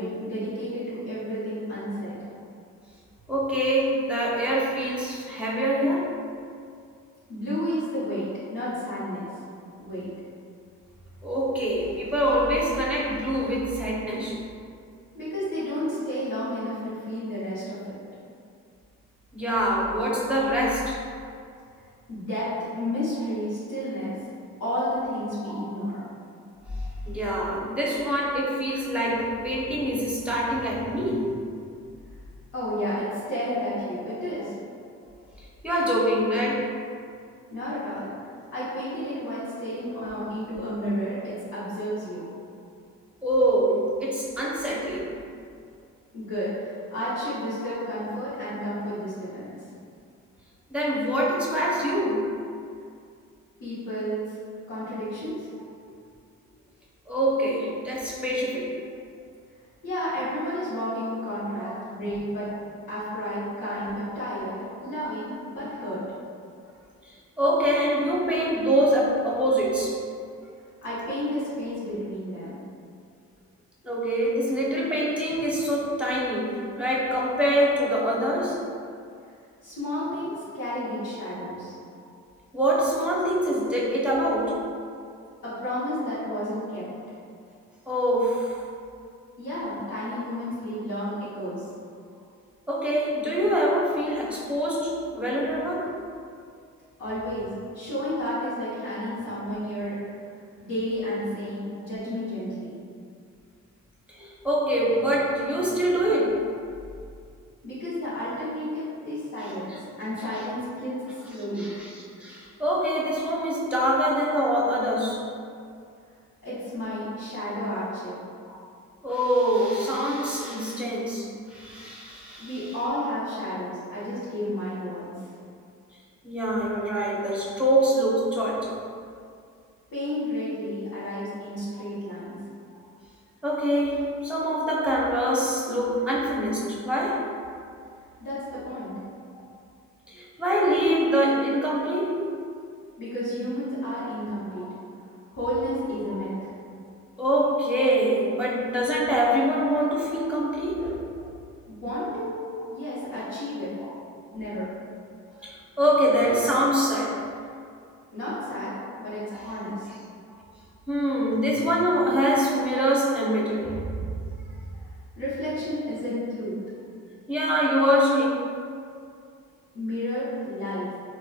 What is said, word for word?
dedicated to everything unsaid. Okay, the air feels heavier here. Blue is the weight, not sadness. Weight. Okay, people always connect blue with sadness. Because they don't stay long enough to feel the rest of it. Yeah, what's the rest? Depth, mystery, stillness, all the things we ignore. Yeah, this one it feels like the painting is starting at me. Oh, yeah, it's staring at you. It is. You are joking, right? Not at all. I painted it while staring uh, into a mirror. It observes you. Oh, it's unsettling. Good. Art should disturb comfort and comfort disturbance. Then what inspires you? People's contradictions. Okay, that's specific. Yeah, everyone is walking in contrast, brave but upright, kind but tired, loving but hurt. Okay, and you paint those op- opposites. I paint the space between them. Okay, this little painting is so tiny, right, compared to the others. Small things carry big shadows. What small things is it it about? A promise that wasn't kept. Oh, Yeah, tiny moments leave long echoes. okay. Do you ever feel exposed, vulnerable? Always, showing art is like hanging someone your day and saying, judge me gently. Okay, but you still do it. Because the alternative is silence, and silence kills us slowly. Okay, this room is darker than the all others. It's my shadow archer. Oh, sounds intense. We all have shadows. I just gave mine once. Yeah, you're right. The strokes look chaotic. Pain rarely arrives in straight lines. Okay, some of the canvas look unfinished. Why? That's the point. Why leave the incomplete? Because humans are incomplete. Wholeness is a myth. Okay, but doesn't everyone want to feel complete? Want? Yes, achieve it. Never. Okay, that sounds sad. Not sad, but it's honest. Hmm, this one has mirrors embedded. Reflection isn't truth. Yeah, you are saying. Mirror life.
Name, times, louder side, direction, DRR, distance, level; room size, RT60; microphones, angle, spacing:
voice 1, 0.0-2.2 7.3-9.3 9.8-10.1 15.1-18.0 22.1-22.5 22.7-24.1 24.6-25.9 32.5-34.5 37.5-42.2 46.1-49.5 53.6-54.4 54.7-55.5 59.8-62.5 62.9-66.0 70.8-72.6 79.6-81.8 85.4-86.9 89.4-91.6 97.0-97.5 97.7-100.0 100.6-102.7 107.6-111.7 116.4-118.2 122.4-125.3 129.9-132.4 138.2-138.9 143.0-144.7 145.3-146.5 151.7-152.3 152.7-153.7 154.3-154.7 158.1-158.7 159.0-159.9 165.2-166.6 169.7-170.9, equal, 70° left, -13 dB, 1.1 m, -31 dB
voice 2, 3.3-6.2 11.2-14.4 19.3-21.0 25.5-25.7 26.7-31.3 35.6-36.7 43.2-45.1 50.7-52.2 57.1-58.8 61.6-61.8 62.1-62.2 64.5-64.6 67.1-70.0 73.8-78.6 82.5-84.6 87.9-88.6 92.7-95.9 104.1-106.4 109.4-109.8 110.3-110.4 111.6-115.3 118.5-118.6 119.0-122.6 126.2-128.7 131.7-131.8 133.4-137.3 140.1-142.3 144.5-144.7 146.3-146.4 147.2-151.3 153.8-154.0 155.4-157.2 159.3-159.5 160.9-164.2 167.3-168.5, equal, 5° right, -6 dB, 0.8 m, -25 dB
3.7 x 2.2 x 2.3 m, 2.3 s
supercardioid pair, 60°, 35 cm